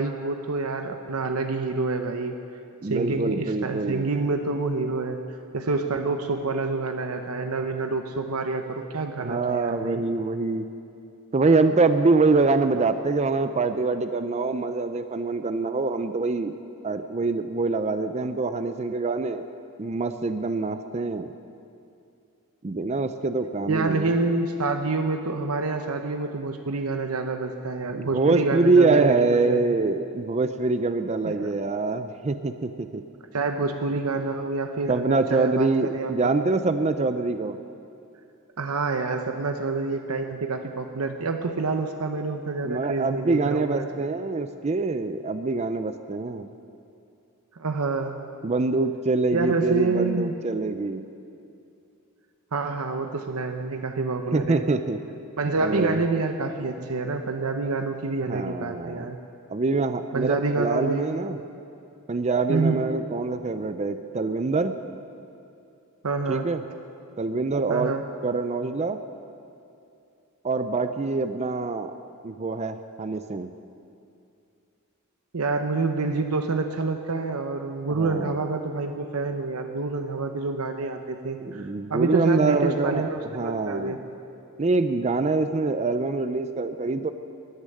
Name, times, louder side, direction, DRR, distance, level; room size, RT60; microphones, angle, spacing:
voice 1, 0.0-2.3 2.8-5.2 5.5-10.0 23.7-29.6 31.2-31.5 33.3-36.3 38.6-43.9 47.6-48.2 49.3-50.3 52.5-54.6 55.4-59.2 60.1-61.1 62.5-62.8 66.0-66.5 67.7-68.0 75.3-84.0, right 3 dB, 80° right, 5 dB, 0.8 m, -27 dB
voice 2, 2.8-4.0 9.2-10.6 11.3-16.6 16.8-19.5 19.8-21.3 22.6-24.2 28.0-33.0 34.9-37.6 42.6-46.5 48.4-51.1 54.3-55.0 55.6-56.0 58.3-59.1 59.5-61.4 62.1-64.7 66.3-66.6 67.2-67.9 68.2-69.0 70.4-71.9 72.2-73.5 77.9-78.4 81.4-84.0 84.6-87.1, right 3 dB, 30° right, 9 dB, 0.5 m, -25 dB
14.0 x 10.0 x 9.8 m, 2.6 s
head